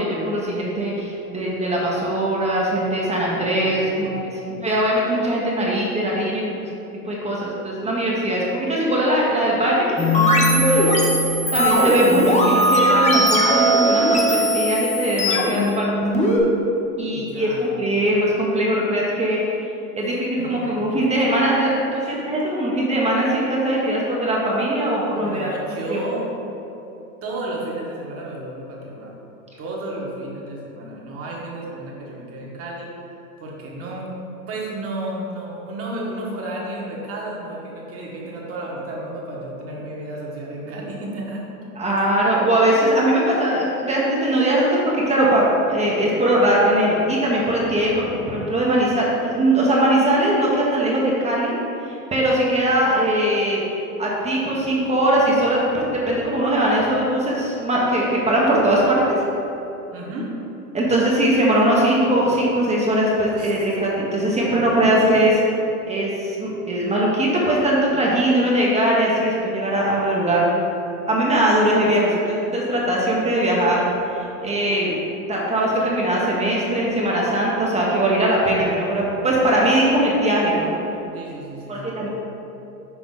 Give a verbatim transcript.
Por decir, gente de, de las Azoras, gente de San Andrés, pero obviamente mucha gente de Nariño, de Nariño, ese tipo de cosas. Entonces la universidad es poquito igual a la, la del Valle, también se ve mucho, sino que la transporte hay gente de demasiadas partes. Y, y es complejo, es complejo, lo que es que es difícil como que un fin de semana, ¿tú sientes eso? Un fin de semana sientes que te quedas por la familia o por donde la Yo todos los fines de semana me voy para otro lado. Todos los fines de semana. No hay fin de semana que yo me quede en Cali porque no, pues no, no, uno, uno foráneo en pecado, no, no quiere decir que tenga toda la vuelta del mundo para yo tener mi vida social en Cali. Ah, no, o a veces a mí me pasa que antes de no viajar porque claro, pa, eh, es por ahorrar dinero y también por el tiempo. Por ejemplo, de Manizales, o sea, Manizales no queda tan lejos de Cali, pero sí queda eh, a ti por cinco horas, seis horas, pues, depende cómo uno se van esos buses que, que paran por todas partes. Uh-huh. Entonces sí, se demoran unos cinco o seis horas pues, eh, de Cali. Entonces siempre no creas que es, es, es maluquito, pues tanto trajín, no llegar y así después llegar a un lugar. A mí me da duro ese viaje, entonces tratar siempre de viajar, eh, cada vez que terminaba semestre, en Semana Santa, o sea, que valiera la pena, pero pues para mí como el viaje, ¿no?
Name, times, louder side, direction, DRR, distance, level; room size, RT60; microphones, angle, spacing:
voice 1, 0.0-4.1 4.6-6.4 7.0-10.9 11.5-16.0 17.0-19.4 19.9-25.5 25.9-26.0 41.8-51.6 51.9-53.6 54.0-59.2 60.7-65.4 65.9-70.5 71.1-73.8 74.1-74.9 75.3-80.7 81.7-82.1, right 1 dB, 15° right, -4 dB, 1.0 m, -20 dB
voice 2, 3.1-4.7 13.2-13.3 17.0-17.8 20.0-21.0 22.0-22.3 25.1-26.3 27.2-29.1 29.6-33.0 33.4-34.1 34.5-41.4 59.9-60.3 63.4-63.5 64.6-65.1 81.1-82.0, right 1 dB, 30° right, -3 dB, 1.4 m, -33 dB
sound 1, 10.0-16.4, equal, 15° left, 0.8 m, -19 dB
6.2 x 4.9 x 3.7 m, 2.9 s
hypercardioid pair, 110°, 46 cm